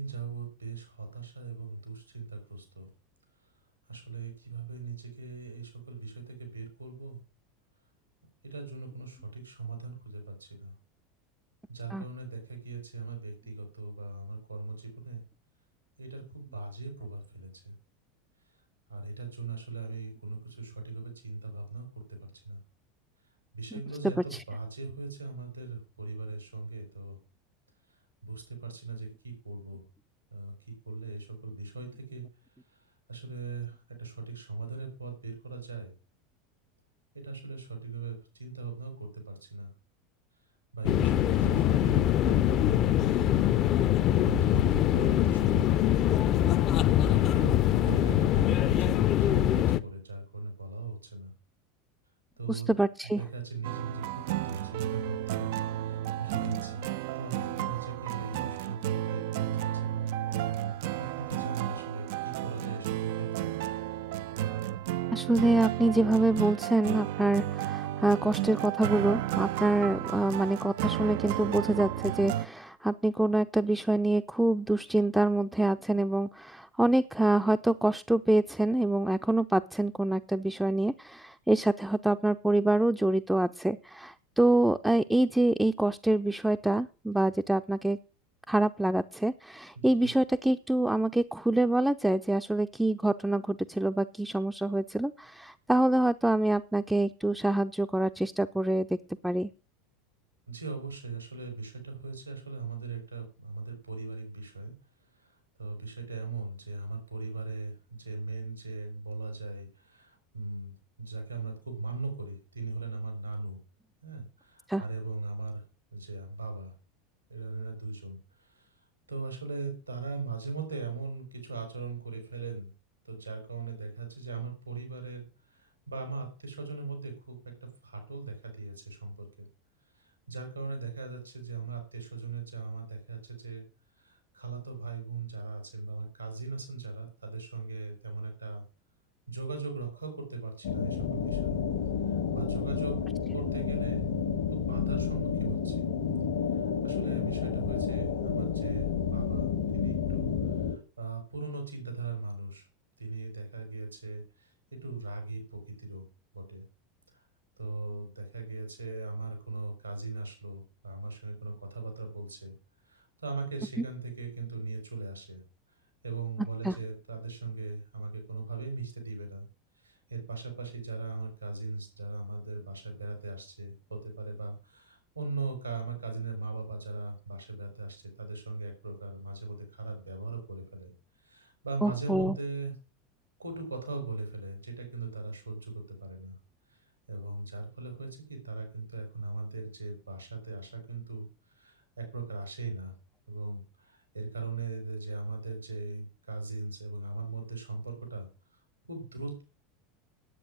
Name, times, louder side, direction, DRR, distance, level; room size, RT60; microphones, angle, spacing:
voice 1, 0.0-2.9 3.9-7.2 8.4-10.7 11.7-15.2 16.0-17.7 18.9-22.2 22.4-22.6 23.5-27.2 28.2-29.8 30.3-32.3 32.7-35.9 37.2-39.7 40.7-43.3 44.2-45.9 47.0-51.3 52.4-52.7 53.0-60.1 61.0-63.5 89.7-90.1 100.5-104.7 105.2-113.6 114.0-115.6 115.9-116.7 117.3-118.7 119.1-122.7 123.0-129.3 130.0-133.6 134.0-138.6 139.3-141.6 142.0-143.0 143.3-144.1 144.5-145.9 146.5-152.6 153.0-154.5 154.8-156.1 156.3-156.6 157.1-157.2 157.6-162.5 162.8-165.4 166.0-169.5 169.8-180.9 181.2-182.7 183.4-186.4 186.7-186.8 187.1-191.3 191.5-192.9 193.3-198.3 198.8-199.4, right 3 dB, 90° right, 5 dB, 4.4 m, -39 dB
walk beach, 40.8-49.8, left 12 dB, 45° left, 0.8 m, -24 dB
voice 2, 52.5-53.2 65.1-88.0 88.5-99.0 99.2-99.5 114.7-114.8 166.6-166.7 181.8-182.3, right 2 dB, 5° right, 8 dB, 0.6 m, -26 dB
sound 1, 53.6-72.5, right 13 dB, 60° right, 0.6 m, -33 dB
sound 2, 140.6-150.8, left 7 dB, 70° left, 1.7 m, -30 dB
10.0 x 8.5 x 6.2 m, 0.33 s
figure-of-eight pair, 80°, 0 cm